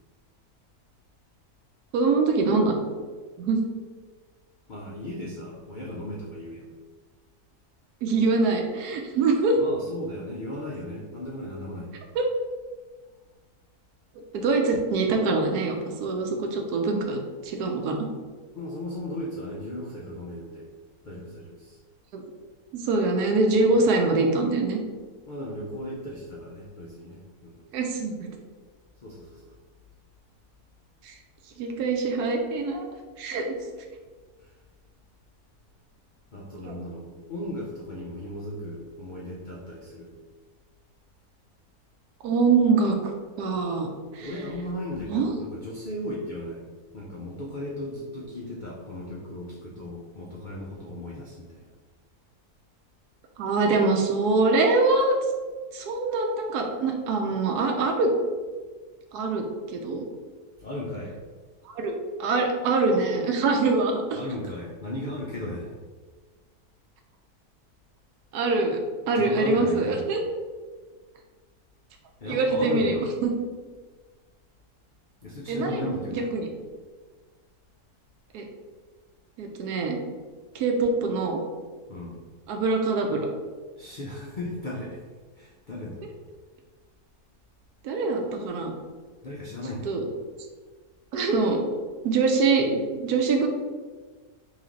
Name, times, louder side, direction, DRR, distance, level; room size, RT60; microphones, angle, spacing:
voice 1, 1.9-2.7 3.4-3.6 8.0-9.6 12.1-12.3 14.3-18.1 22.1-22.2 22.7-24.8 27.7-28.3 31.0-31.1 31.6-32.9 33.2-33.6 36.6-36.8 42.2-43.0 43.4-44.5 45.1-45.4 53.4-55.2 55.7-58.1 59.1-60.1 61.8-61.9 62.2-64.3 68.3-68.8 69.1-70.2 72.3-73.3 75.5-76.5 78.3-78.4 79.4-80.0 80.5-81.4 82.5-83.3 86.0-86.1 87.8-88.7 89.6-90.1 91.1-91.6 92.0-93.5, right 3 dB, 80° right, 3 dB, 1.2 m, -24 dB
voice 2, 4.7-6.7 9.6-11.9 18.5-20.7 21.0-21.8 23.7-23.9 25.3-27.6 29.0-29.6 34.4-34.5 36.3-40.1 44.2-46.7 46.9-51.7 60.6-61.2 64.1-65.8 69.1-70.0 72.2-73.1 75.2-76.3 81.9-82.2 83.8-85.0 85.4-86.0 89.2-90.0, left 1 dB, 70° left, -4 dB, 0.4 m, -36 dB
3.4 x 3.2 x 3.7 m, 1.4 s
omnidirectional pair, 1.6 m